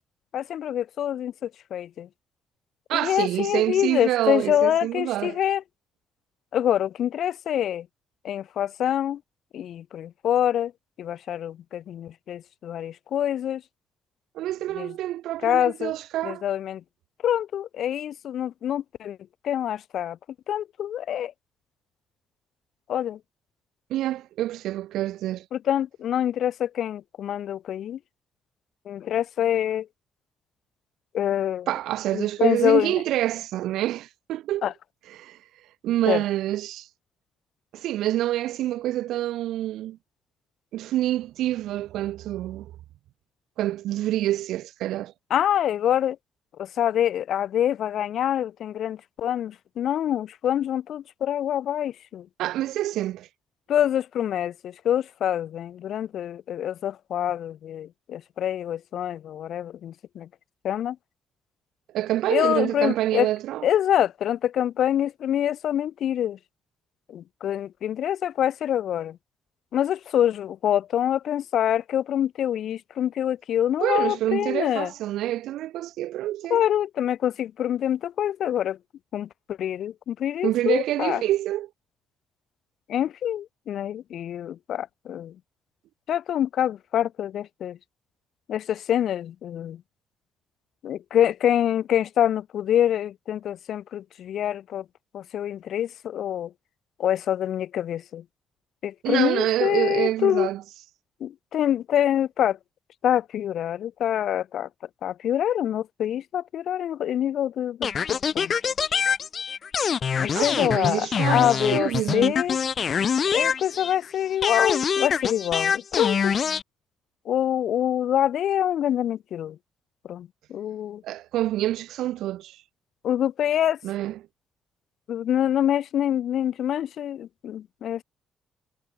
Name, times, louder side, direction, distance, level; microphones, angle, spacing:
voice 1, 0.3-2.1 2.9-5.6 6.5-7.9 8.2-9.2 9.5-10.7 11.0-13.6 14.7-14.9 15.4-15.9 16.2-16.8 17.2-19.2 19.4-20.2 20.5-21.3 22.9-23.2 25.5-28.0 28.8-29.9 31.1-31.7 32.1-32.9 34.6-34.7 36.1-36.2 45.3-46.2 46.6-52.3 53.7-60.3 60.6-61.0 62.3-63.3 63.6-66.4 67.1-69.2 69.7-74.9 76.5-78.8 79.1-81.2 82.9-85.4 86.1-87.8 88.5-89.8 90.8-94.8 95.1-96.5 97.0-98.2 98.8-100.5 101.2-102.6 103.0-104.7 105.0-108.6 110.2-112.6 113.3-116.3 117.2-119.6 120.1-121.0 123.0-123.8 125.1-128.0, left 10 dB, 70° left, 6.6 m, -25 dB
voice 2, 2.9-5.4 14.3-16.4 23.9-25.4 31.7-34.7 35.2-35.4 35.8-36.9 37.7-40.0 40.7-42.7 43.6-45.1 52.4-53.3 61.9-63.6 73.8-76.6 80.4-81.7 99.0-100.6 110.3-112.3 121.0-122.6 123.8-124.2, right 14 dB, 85° right, 5.0 m, -27 dB
sound 1, 107.8-114.1 114.4-116.6, left 7 dB, 50° left, 3.9 m, -25 dB
cardioid pair, 90°, 0 cm